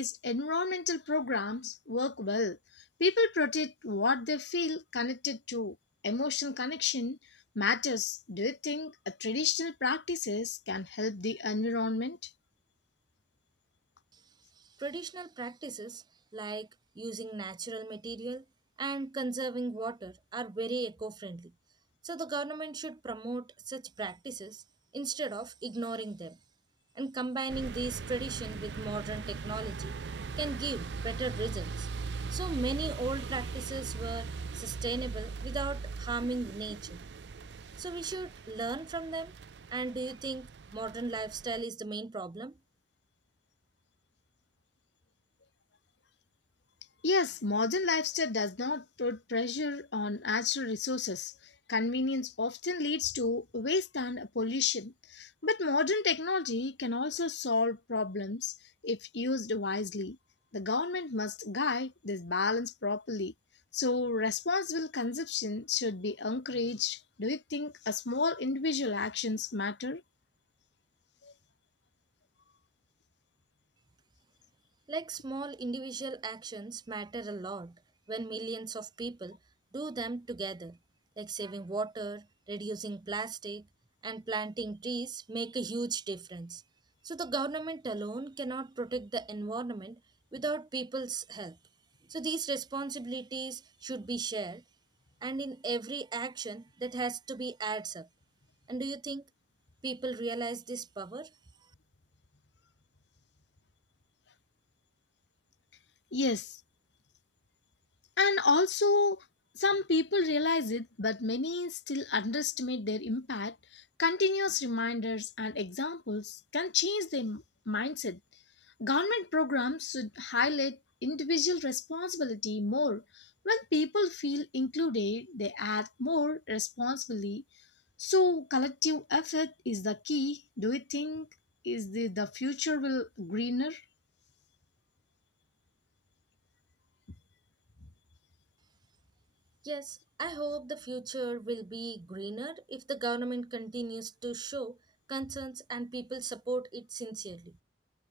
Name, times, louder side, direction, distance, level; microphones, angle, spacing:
voice 1, 0.0-2.6 3.0-5.8 6.0-7.2 7.5-12.3 47.0-51.3 51.7-58.5 58.8-60.2 60.5-63.3 63.7-70.0 71.2-71.3 106.1-106.6 108.2-109.2 109.5-118.2 118.8-127.4 128.0-131.3 131.6-133.8, left 3 dB, 85° left, 1.6 m, -31 dB
voice 2, 14.8-16.0 16.3-16.7 17.0-18.4 18.8-21.5 22.0-24.6 24.9-26.4 27.0-29.9 30.4-31.9 32.3-34.3 34.5-37.0 37.8-39.3 39.7-42.6 74.9-77.8 78.1-79.4 79.7-80.8 81.2-83.7 84.0-86.6 87.0-90.0 90.3-91.6 92.1-94.6 95.2-98.1 98.7-99.2 99.8-101.3 139.6-144.8 145.1-147.5, right 3 dB, 25° right, 0.4 m, -36 dB
sound 1, 27.5-41.6, right 4 dB, 75° right, 0.5 m, -40 dB
head